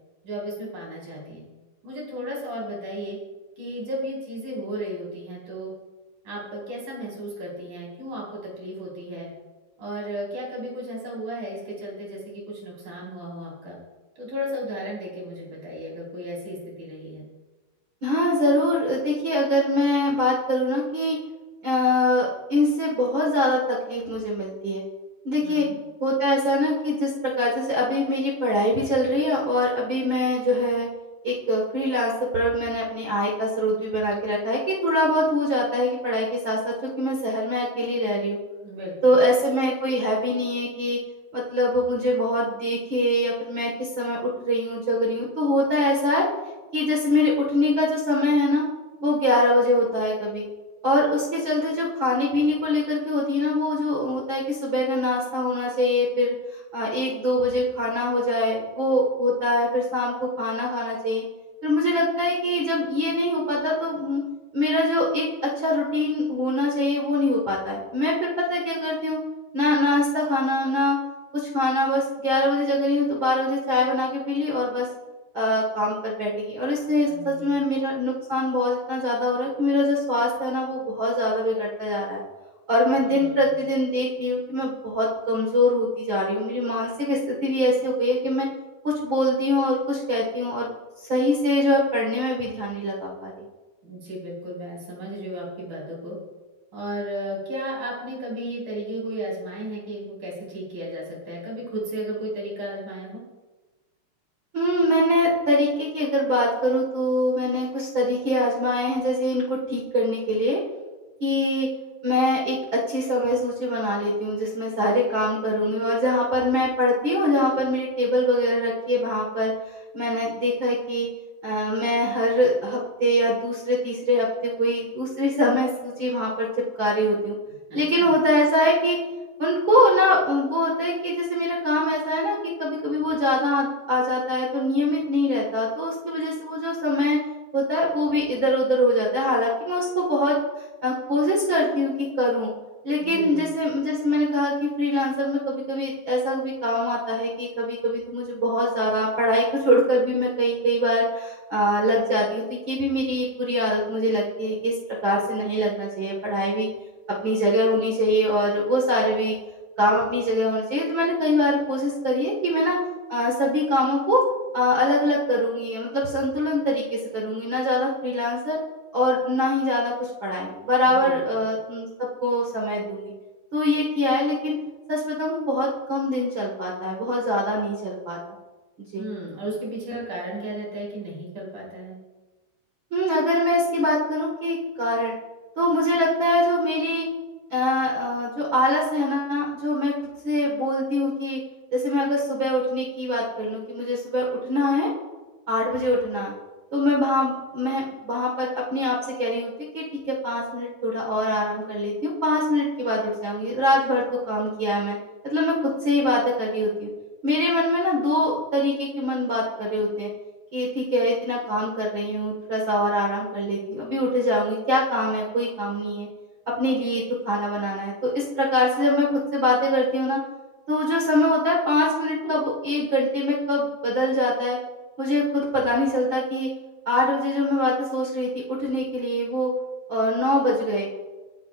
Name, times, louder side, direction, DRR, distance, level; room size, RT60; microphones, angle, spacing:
voice 1, 0.2-1.4 1.8-3.2 3.6-5.7 6.2-9.3 9.8-13.8 14.2-17.2 25.4-25.8 38.6-39.1 77.1-77.6 83.0-83.6 93.8-96.1 96.7-103.2 127.7-128.1 143.0-143.5 170.9-171.3 179.0-182.0 222.2-222.3, right 1 dB, 60° right, -4 dB, 6.5 m, -34 dB
voice 2, 18.0-21.2 21.6-24.8 25.2-25.7 26.0-30.9 31.2-38.4 39.0-41.0 41.3-46.3 46.7-48.7 49.0-50.4 50.8-56.4 56.7-61.2 61.6-64.2 64.5-69.2 69.5-71.0 71.3-74.9 75.3-82.2 82.7-88.5 88.8-90.7 91.1-93.4 104.5-110.6 111.2-111.7 112.0-119.5 119.9-121.1 121.4-126.5 126.8-127.4 127.7-129.0 129.4-137.2 137.5-140.4 140.8-142.5 142.8-154.8 155.0-156.7 157.2-159.4 159.8-162.8 163.1-164.2 164.5-168.6 168.9-171.9 172.2-173.1 173.5-174.6 174.9-178.3 178.9-179.0 182.9-185.1 185.6-187.1 187.5-189.9 190.2-191.4 191.7-194.9 195.5-196.3 196.7-205.0 205.2-205.6 205.8-206.9 207.2-210.1 210.5-216.1 216.6-220.2 220.7-224.6 225.0-226.5 226.9-229.5 229.9-230.9, left 1 dB, 40° right, -2 dB, 2.0 m, -23 dB
27.0 x 10.0 x 2.6 m, 1.2 s
omnidirectional pair, 4.5 m